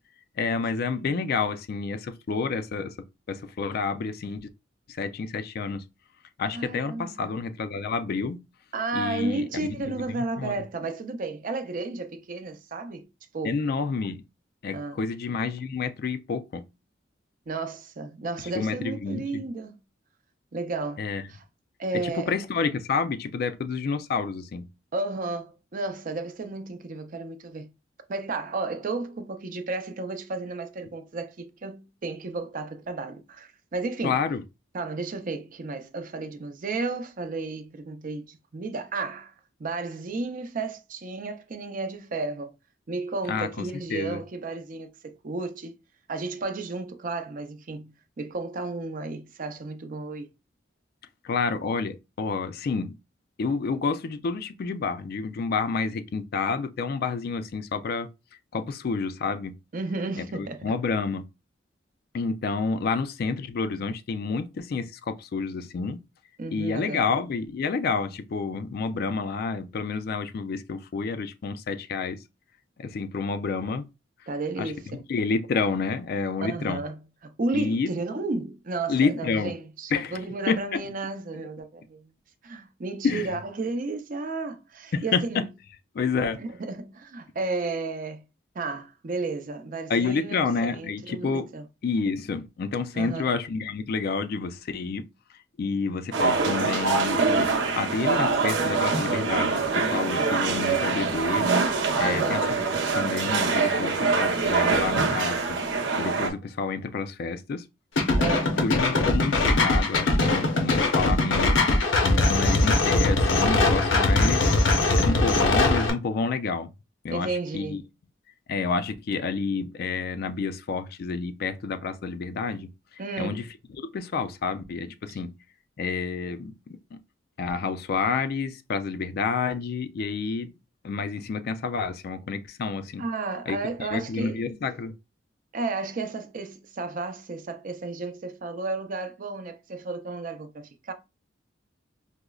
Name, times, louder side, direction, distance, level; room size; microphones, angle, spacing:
voice 1, 0.4-2.9 3.3-4.5 4.9-5.8 6.4-8.4 8.9-10.6 13.4-14.2 14.6-16.6 18.6-19.4 21.0-21.2 21.9-24.6 34.0-34.4 43.3-44.2 51.2-53.0 53.4-58.1 58.5-59.6 60.2-61.2 62.1-66.0 66.5-72.2 72.8-73.9 74.6-76.8 77.5-77.9 78.9-79.6 79.9-80.2 80.5-80.8 83.0-83.3 84.9-85.5 85.9-86.4 89.9-91.5 91.8-95.0 95.6-97.5 97.7-101.5 102.0-102.6 102.9-105.6 106.0-107.7 108.6-111.6 112.0-114.6 114.9-116.7 117.0-117.8 118.5-123.5 123.8-125.3 125.8-127.0 127.4-130.5 130.8-133.0 133.5-134.9, left 4 dB, 55° left, 0.3 m, -29 dB
voice 2, 6.5-7.1 8.7-13.1 13.3-13.6 14.7-15.0 17.5-19.7 20.5-21.4 21.8-22.3 24.9-27.7 28.1-34.2 34.7-39.3 39.6-42.5 42.9-45.7 46.1-50.3 59.7-60.7 66.4-67.1 74.3-75.0 76.4-82.1 82.4-85.4 86.3-88.2 88.5-91.7 92.9-93.3 102.0-102.5 108.2-108.6 117.1-117.8 123.0-123.5 133.0-134.4 135.5-140.9, right 3 dB, 45° right, 0.5 m, -33 dB
sound 1, 96.1-106.3, right 4 dB, 80° right, 0.8 m, -24 dB
sound 2, 108.0-115.9, left 2 dB, 90° left, 0.7 m, -21 dB
4.8 x 2.0 x 2.3 m
head